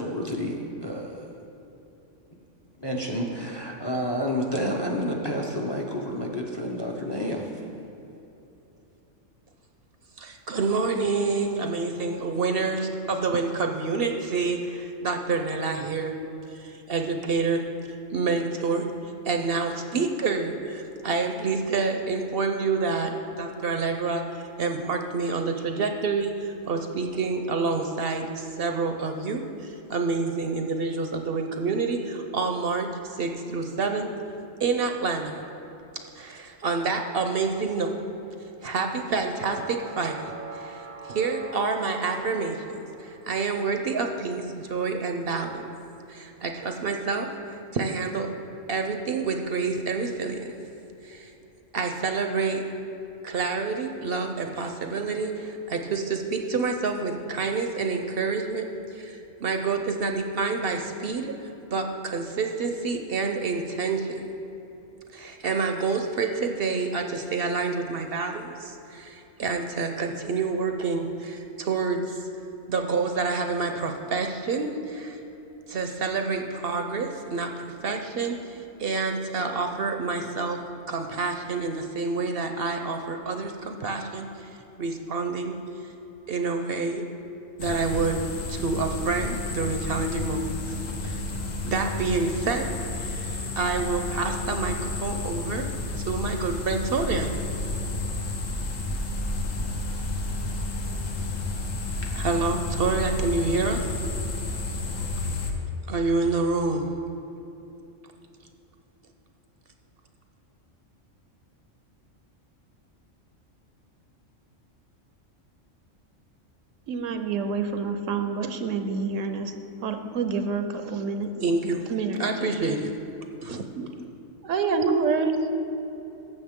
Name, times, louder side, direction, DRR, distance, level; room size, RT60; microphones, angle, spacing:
voice 1, 0.0-1.3 2.8-7.6, equal, 25° left, 1 dB, 0.6 m, -30 dB
voice 2, 10.2-16.2 16.5-18.9 19.3-34.1 34.6-35.3 36.1-38.0 38.6-45.7 46.1-48.3 48.7-50.5 51.0-51.3 51.7-52.7 53.2-58.7 58.9-61.4 61.7-64.3 65.1-72.3 72.7-75.2 75.7-80.6 80.9-84.5 84.8-85.6 86.3-87.1 87.6-88.2 88.5-90.5 91.0-91.2 91.6-92.7 93.0-95.7 96.0-97.3 102.1-103.9 105.9-106.9 121.4-121.8 122.2-122.9 123.4-123.6, right 4 dB, 60° right, 5 dB, 0.7 m, -28 dB
sound 1, 39.4-43.5, right 4 dB, 20° right, 0.3 m, -42 dB
sound 2, 87.6-105.5, left 2 dB, 80° left, 1.3 m, -31 dB
voice 3, 116.9-119.5 119.8-121.3 121.9-122.5 123.5-123.9 124.4-125.4, right 4 dB, 80° right, 7 dB, 1.0 m, -27 dB
14.5 x 7.0 x 3.6 m, 3.0 s
omnidirectional pair, 1.3 m